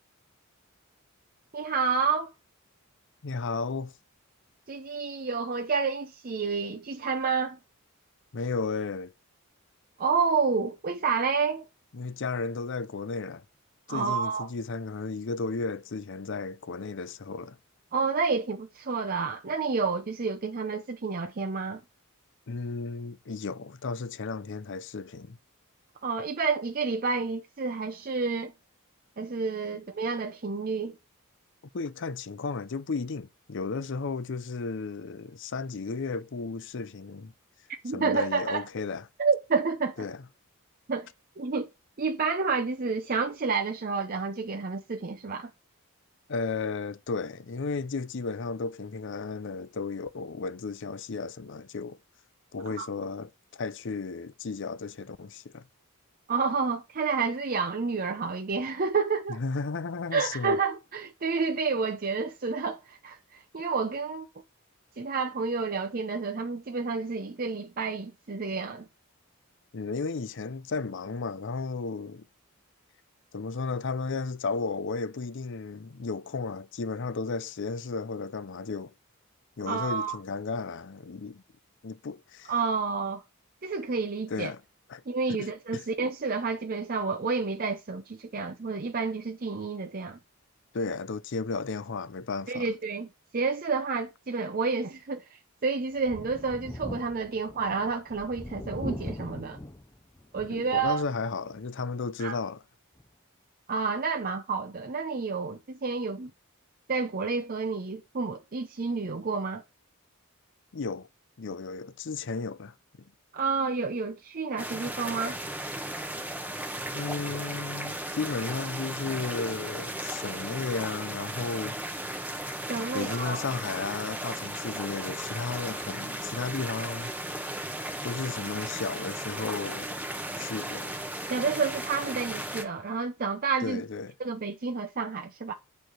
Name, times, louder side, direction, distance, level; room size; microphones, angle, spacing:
voice 1, 1.5-2.3 4.7-7.6 10.0-11.6 13.9-14.5 17.9-21.8 26.0-28.5 29.2-31.0 37.8-38.7 39.2-40.1 40.9-41.1 41.4-41.7 42.0-45.5 52.8-52.9 56.3-59.4 60.1-64.2 65.0-68.9 79.7-80.2 82.5-83.2 83.6-84.5 85.1-90.2 92.5-93.1 93.3-99.6 100.3-101.0 102.2-102.4 103.7-106.3 106.9-109.6 113.3-115.4 122.7-123.4 131.3-133.8 134.2-135.5, right 4 dB, 40° right, 0.6 m, -29 dB
voice 2, 3.2-3.9 8.3-9.1 11.9-13.4 13.9-17.6 22.5-25.4 29.7-29.8 31.7-37.3 37.9-39.1 40.0-40.2 46.3-52.0 52.5-55.6 59.3-60.6 69.7-72.3 73.3-78.9 79.6-81.4 81.8-82.5 84.3-84.6 84.9-85.0 85.4-85.8 90.7-92.7 100.5-102.6 110.7-111.1 111.4-112.7 116.9-121.8 122.9-127.1 128.0-130.0 130.4-130.9 133.6-134.1, left 4 dB, 60° left, 0.6 m, -34 dB
Thunder, 96.0-101.1 101.5-101.6 103.0-103.1, left 1 dB, 15° left, 0.5 m, -41 dB
sound 1, 114.6-132.6, right 1 dB, 5° right, 1.1 m, -36 dB
9.0 x 3.3 x 6.1 m
head